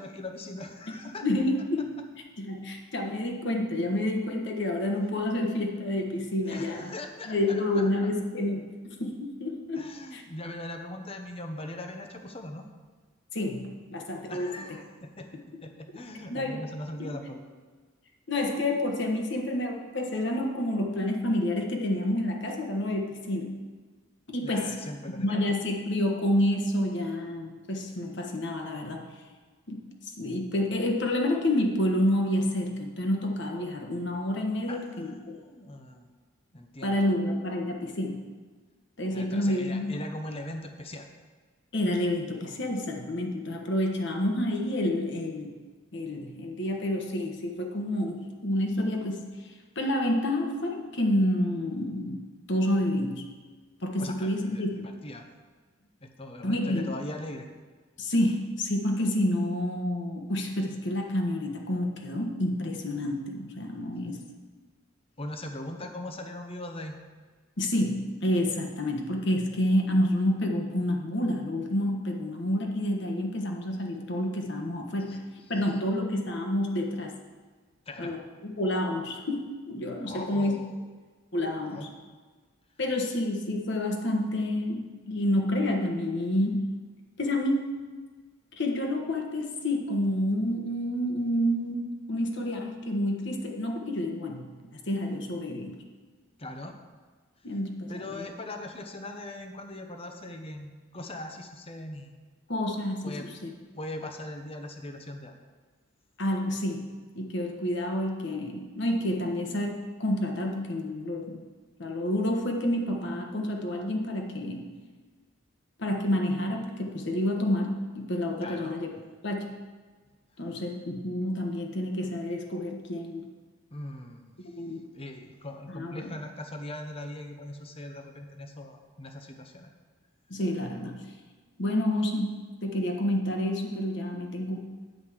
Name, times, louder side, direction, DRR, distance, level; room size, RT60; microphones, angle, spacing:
voice 1, 0.0-1.2 6.4-8.1 9.7-12.6 14.3-17.5 24.4-25.5 34.7-36.1 36.5-37.1 39.1-41.1 54.0-55.3 55.8-57.5 65.2-67.0 75.1-75.2 75.5-75.6 77.9-78.2 80.1-80.9 81.6-81.9 96.4-96.7 97.5-97.6 97.9-102.1 103.0-103.3 103.8-105.3 118.4-119.0 123.7-124.6 124.9-129.7, left 1 dB, 25° left, 5 dB, 0.9 m, -40 dB
voice 2, 1.2-1.9 2.4-6.9 7.3-9.8 10.1-10.2 13.3-14.5 16.3-16.6 17.1-17.2 18.3-23.6 24.3-24.7 25.2-29.0 29.7-35.4 36.8-38.2 39.0-39.9 41.7-45.5 45.9-49.2 49.7-52.2 52.5-53.2 53.8-54.9 56.4-56.9 58.0-64.2 67.6-75.2 75.5-77.1 78.0-80.6 81.3-81.9 82.8-86.7 87.2-87.9 88.5-95.8 97.4-98.3 102.5-103.1 103.4-103.5 106.2-106.9 107.1-111.4 111.8-114.7 115.8-118.9 119.2-119.5 120.4-123.3 124.5-124.8 125.7-126.1 130.3-131.0 131.6-132.4 132.6-134.6, left 1 dB, 55° left, 2 dB, 1.4 m, -29 dB
9.8 x 5.2 x 7.5 m, 1.4 s
head